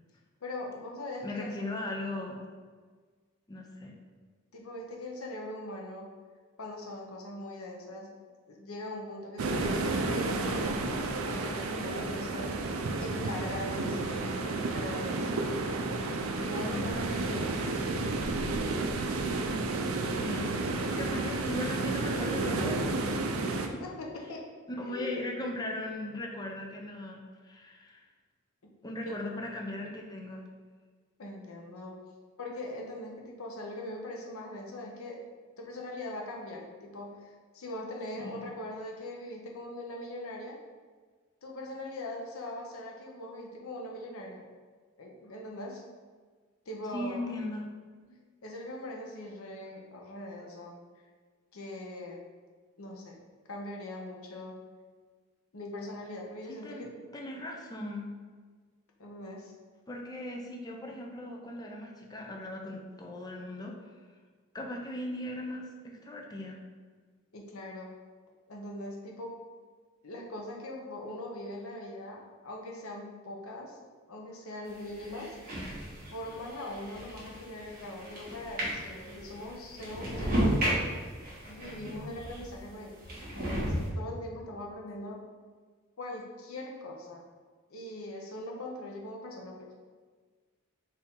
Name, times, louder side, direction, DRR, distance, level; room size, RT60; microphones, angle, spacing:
voice 1, 0.4-1.7 4.5-6.1 6.6-8.1 8.5-12.7 13.0-14.2 14.7-15.3 16.4-17.6 23.8-24.5 24.8-25.1 29.0-29.3 31.2-32.0 32.4-35.3 35.6-40.6 41.4-44.5 45.0-45.8 46.7-47.3 48.1-50.7 51.5-52.2 52.8-53.2 53.5-54.6 55.5-57.1 59.0-59.5 67.3-67.9 68.5-69.4 70.0-73.8 74.1-75.3 76.1-80.8 81.4-82.9 83.3-85.2 86.0-87.2 87.7-89.7, left 1 dB, 85° left, 0 dB, 0.8 m, -41 dB
voice 2, 1.2-2.5 3.5-4.0 16.5-16.9 19.8-20.6 21.0-22.9 23.4-23.8 24.7-28.0 28.8-30.5 38.2-38.4 46.9-47.7 56.5-58.2 59.9-63.8 64.5-66.6, left 1 dB, 20° left, 1 dB, 0.5 m, -38 dB
sound 1, 9.4-23.7, right 3 dB, 75° right, 0.4 m, -31 dB
sound 2, 74.7-82.5 83.0-83.9, right 1 dB, 45° right, 1.1 m, -34 dB
4.3 x 2.7 x 3.6 m, 1.5 s
head